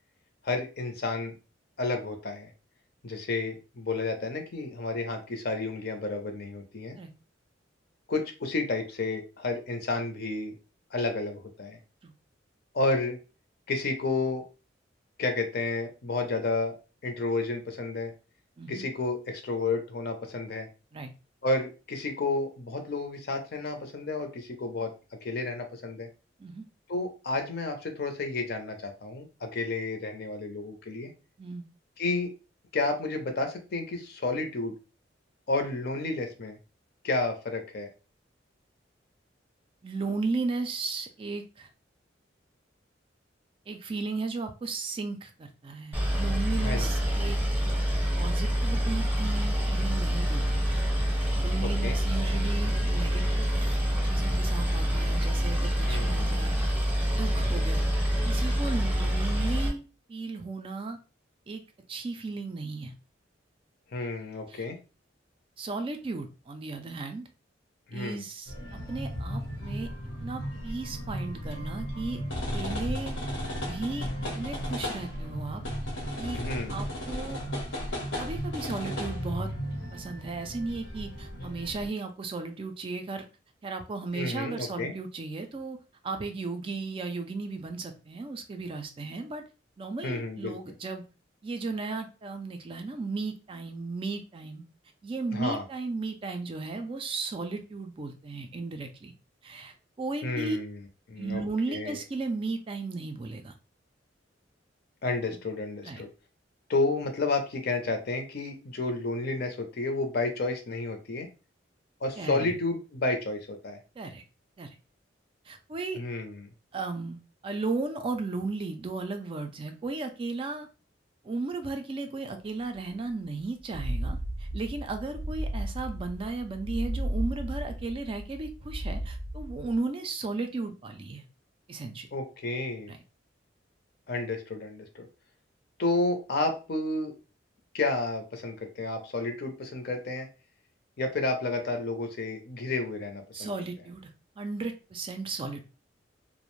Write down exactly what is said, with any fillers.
हर इंसान अलग होता है। जैसे बोला जाता है ना कि हमारे हाथ की सारी उँगलियाँ बराबर नहीं होती हैं, राइट, कुछ उसी टाइप से हर इंसान भी अलग-अलग होता है। ट्रू, और किसी को क्या कहते हैं बहुत ज़्यादा इंट्रोवर्जन पसंद है, किसी को एक्सट्रोवर्ट होना पसंद है राइट, और किसी को बहुत लोगों के साथ रहना पसंद है और किसी को बहुत अकेले रहना पसंद है। तो आज मैं आपसे थोड़ा-सा ये जानना चाहता हूँ अकेले रहने वाले लोगों के लिए कि क्या आप मुझे बता सकते हैं कि सॉलिट्यूड और लोनलीनेस में क्या फ़र्क है? लोनलीनेस एक एक फीलिंग है जो आपको सिंक करता है। हाँ लोनलीनेस जी। एक पॉजिटिविटी की फीलिंग नहीं देती। ओके। लोनलीनेस यूजुअली नेगेटिव चीज़ों के साथ आता है, जैसे डिप्रेशन हो गया, दुःख हो गया। किसी को लोनली फील होना एक अच्छी फीलिंग नहीं है। हुँ, okay. Solitude on the other hand hmm, is अपने आप में इतना पीस फाइंड करना कि अकेले भी इतने खुश रहते हो आप कि हुँ, आपको कभी-कभी सॉलिट्यूड बहुत पसंद है। ऐसे नहीं है कि हमेशा ही आपको सॉलिट्यूड चाहिए। खैर खैर आपको हुँ, हमेशा अगर हुँ, ओके। सॉलिट्यूड चाहिए तो आप एक योगी या योगिनी भी बन सकते हैं, उसके भी रास्ते हैं। बट हुँ, नॉर्मल हुँ, लोग बिल्कुल। जब ये जो नया टर्म निकला है ना, मी टाइम, मी टाइम, ये मी हाँ। टाइम, मी टाइम जो है वो सॉलिट्यूड बोलते हैं इनडायरेक्टली। कोई भी हुँ, हुँ, ओके। लोनलीनेस के लिए मी टाइम नहीं बोलेगा। Understood, right. अंडरस्टूड। तो मतलब आप ये कहना चाहते हैं कि जो लोनलीनेस होती है वो बाय चॉइस नहीं होती है और करेक्ट, सॉलिट्यूड बाय चॉइस होता है। Correct, correct. कोई हुँ, अलोन और लोनली दो अलग वर्ड्स हैं। कोई अकेला उम्र भर के लिए कोई अकेला रहना नहीं चाहेगा, लेकिन अगर कोई ऐसा बंदा या बंदी है जो उम्र भर अकेले रह के भी खुश है, तो वो उन्होंने सॉलिट्यूड पाली है essentially. Okay. Right. Understood, understood. तो आप क्या पसंद करते हैं? आप सॉलिट्यूड पसंद करते हैं या फिर आप लगातार लोगों से घिरे हुए रहना पसंद करते हैं? Solitude, hundred percent solitude.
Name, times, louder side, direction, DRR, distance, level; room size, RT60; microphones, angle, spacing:
voice 1, 0.4-1.3 1.8-2.5 3.0-7.0 8.1-10.6 10.9-11.8 12.7-13.2 13.7-14.4 15.2-16.8 17.0-18.1 18.7-20.7 21.4-24.9 25.2-26.1 26.9-31.1 32.0-32.3 32.7-34.7 35.5-36.6 37.0-37.9 46.6-46.9 51.6-52.0 55.9-56.5 63.9-64.8 67.9-68.2 76.3-76.8 84.1-84.9 90.0-90.5 95.3-95.6 100.2-101.4 101.7-102.0 105.0-106.1 106.7-111.3 112.0-113.8 115.9-116.5 132.1-132.9 134.1-135.1 135.8-137.1 137.7-140.3 141.0-143.5, left 3 dB, 55° left, 5 dB, 0.6 m, -31 dB
voice 2, 39.8-41.7 43.7-47.4 48.2-50.6 51.0-53.8 54.0-56.5 57.1-57.8 58.2-61.0 61.5-61.6 61.9-62.9 64.5-64.6 65.6-67.3 67.9-68.5 68.9-69.9 70.2-73.2 73.6-74.1 74.4-75.6 76.2-76.4 76.7-77.4 78.2-79.5 79.9-83.2 83.6-85.8 86.0-89.4 89.8-91.0 91.4-94.6 95.0-99.1 99.4-100.6 101.2-103.5 105.3-105.4 105.8-106.0 112.2-112.5 114.0-114.2 114.6-114.7 115.5-116.0 116.7-117.2 117.4-120.7 121.2-131.2 131.7-132.1 132.9-133.0 143.3-144.0 144.4-145.7, right 3 dB, 30° right, 6 dB, 0.3 m, -35 dB
Boat Water vehicle, 45.9-59.7, equal, 10° right, 0.7 m, -26 dB
sound 1, 68.5-81.9, equal, 85° left, 0.9 m, -35 dB
sound 2, 123.7-129.8, right 1 dB, 90° right, 0.5 m, -34 dB
2.5 x 2.0 x 3.0 m, 0.32 s
head